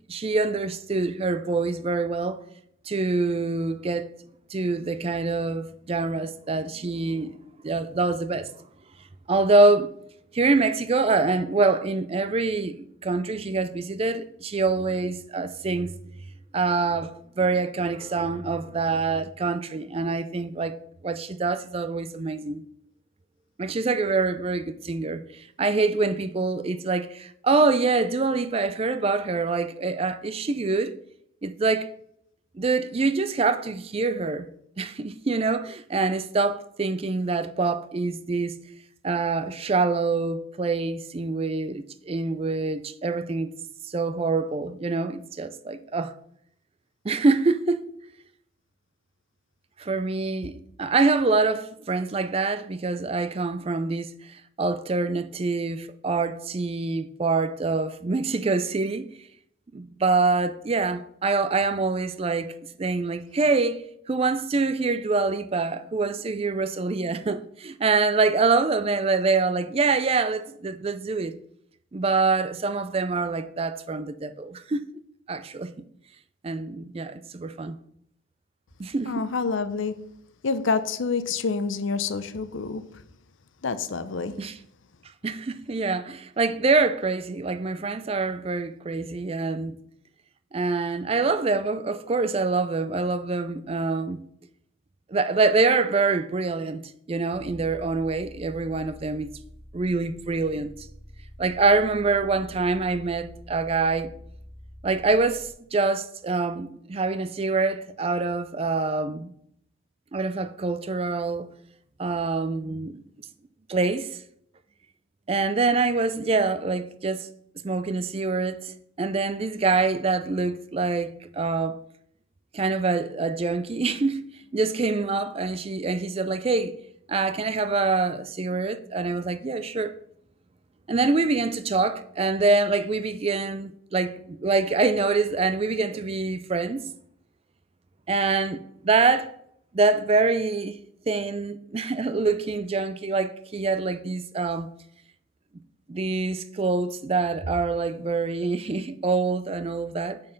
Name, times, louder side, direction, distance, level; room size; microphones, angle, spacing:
voice 1, 0.1-2.4 2.9-4.1 4.5-7.4 7.6-8.5 9.3-9.9 10.3-15.9 16.5-17.1 17.4-20.8 21.0-22.6 23.6-30.9 31.4-31.9 32.5-34.5 34.8-38.6 39.0-43.5 43.9-46.1 47.0-47.9 49.8-59.1 59.7-62.5 62.8-71.4 71.9-74.8 75.3-75.7 76.4-77.8 78.8-79.3 84.4-84.6 85.2-89.8 90.5-94.2 95.1-96.8 97.1-99.3 99.7-100.7 101.4-104.1 104.8-109.3 110.1-111.5 112.0-113.0 113.7-114.1 115.3-117.3 117.6-121.8 122.5-124.2 124.5-126.7 127.1-129.9 130.9-136.9 138.1-138.6 138.8-139.3 139.7-140.8 141.1-144.7 145.9-150.2, right 3 dB, 30° right, 0.4 m, -25 dB
voice 2, 79.0-80.1 80.4-82.9 83.6-84.5, left 4 dB, 70° left, 0.6 m, -28 dB
sound 1, 97.3-105.5, equal, 5° right, 1.5 m, -46 dB
8.7 x 4.5 x 5.2 m
head